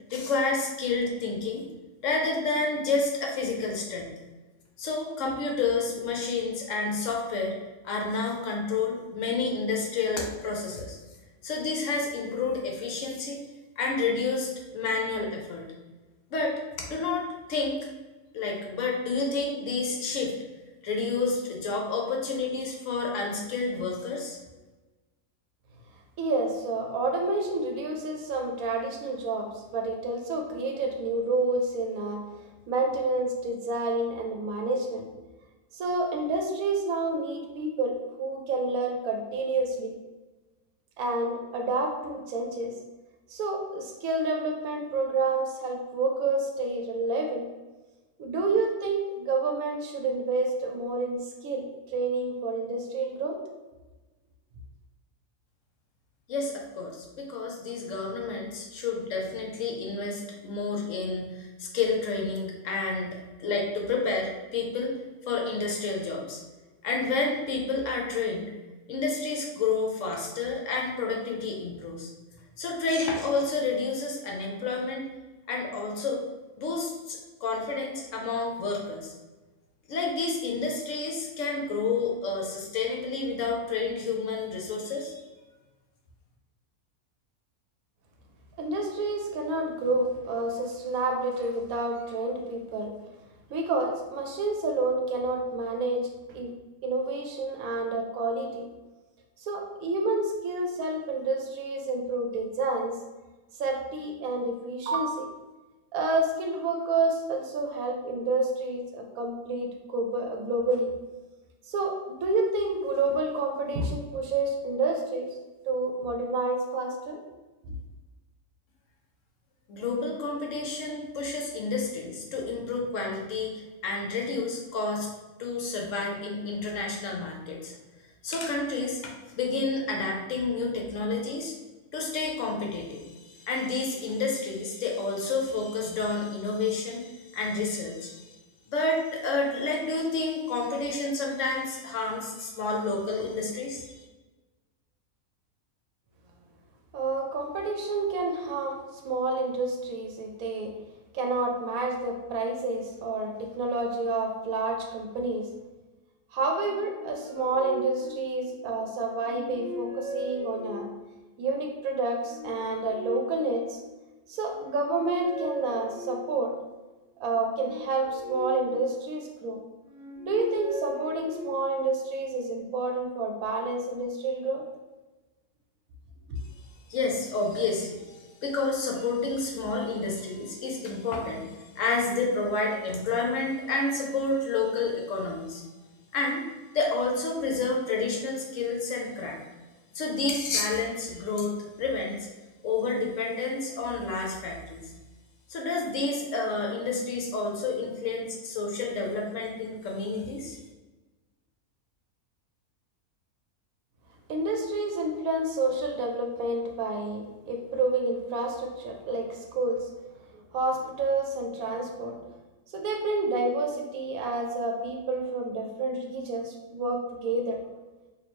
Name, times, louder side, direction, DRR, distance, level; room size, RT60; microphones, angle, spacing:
voice 1, 0.1-1.6 2.0-4.1 4.8-7.5 7.8-11.0 11.4-13.4 13.8-15.6 16.3-17.8 18.3-20.3 20.8-24.4 56.3-64.9 65.3-66.4 66.8-68.5 68.9-72.1 72.6-75.1 75.5-76.2 76.6-79.1 79.9-85.1 119.7-123.5 123.8-125.1 125.4-127.8 128.2-131.5 131.9-133.0 133.3-138.1 138.7-143.9 176.9-185.6 186.1-186.4 186.7-189.4 189.9-192.2 192.6-194.9 195.5-200.6, left 3 dB, 65° left, 0 dB, 0.9 m, -30 dB
voice 2, 26.2-32.2 32.7-35.1 35.7-40.0 41.0-42.7 43.3-47.5 48.2-51.7 51.9-53.4 88.6-92.9 93.5-96.0 96.3-96.5 96.8-98.7 99.4-102.9 103.6-105.3 105.9-110.9 111.7-115.3 115.7-117.2 117.6-117.8 146.9-150.8 151.1-155.5 156.3-160.9 161.4-163.8 164.3-166.5 167.2-169.6 170.3-174.6 176.3-176.4 204.3-209.9 210.3-212.2 212.7-217.6, right 2 dB, 75° right, 2 dB, 1.0 m, -29 dB
sound 1, 156.6-158.7 159.2-161.2 161.9-164.0 164.5-166.5 167.2-169.3 169.8-171.8, right 1 dB, 25° right, 1.4 m, -39 dB
3.0 x 2.6 x 4.2 m, 1.2 s
omnidirectional pair, 1.6 m